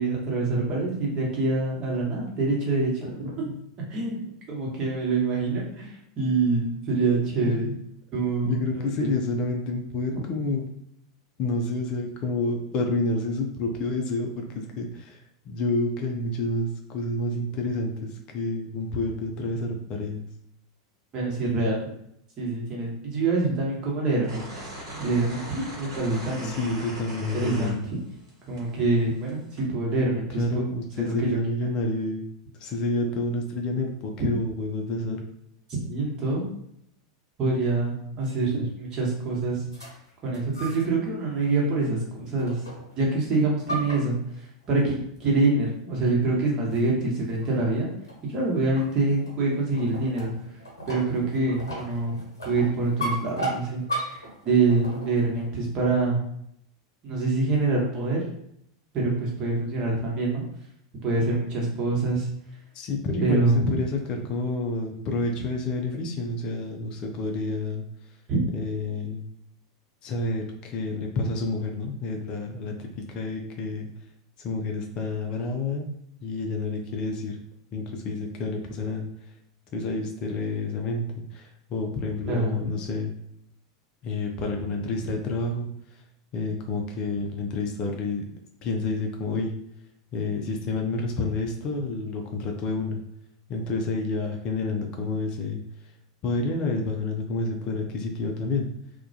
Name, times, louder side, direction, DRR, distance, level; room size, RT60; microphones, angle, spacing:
voice 1, 0.0-3.5 3.9-4.2 4.5-7.7 8.1-9.1 10.1-10.2 21.1-21.9 22.4-24.7 25.0-26.6 27.3-28.0 28.5-30.4 31.0-31.4 35.9-36.5 37.4-39.6 40.2-42.6 43.0-47.9 48.3-50.3 50.9-56.2 57.0-58.2 58.9-60.4 61.0-62.3 63.2-63.7 68.3-68.4 82.3-82.7, right 3 dB, 35° right, -3 dB, 1.0 m, -25 dB
voice 2, 8.4-10.7 11.4-15.2 15.5-20.3 26.4-27.8 30.3-32.2 32.6-35.2 62.7-67.8 68.5-69.2 70.0-73.9 74.4-75.9 76.2-77.4 77.7-79.1 79.7-83.1 84.0-85.7 86.3-88.2 88.6-89.5 90.1-93.0 93.5-95.6 96.2-98.7, left 2 dB, 40° left, 2 dB, 0.4 m, -29 dB
sound 1, 24.2-28.3 28.6-29.6, right 1 dB, 65° right, 0.9 m, -39 dB
sound 2, 39.7-41.0 41.4-41.7 42.4-43.0 43.3-44.7 45.4-45.5 46.0-46.1 46.7-47.0 47.3-47.5 48.0-55.5, right 1 dB, 90° left, 0.7 m, -36 dB
2.3 x 2.1 x 2.7 m, 0.73 s
figure-of-eight pair, 90°, 2 cm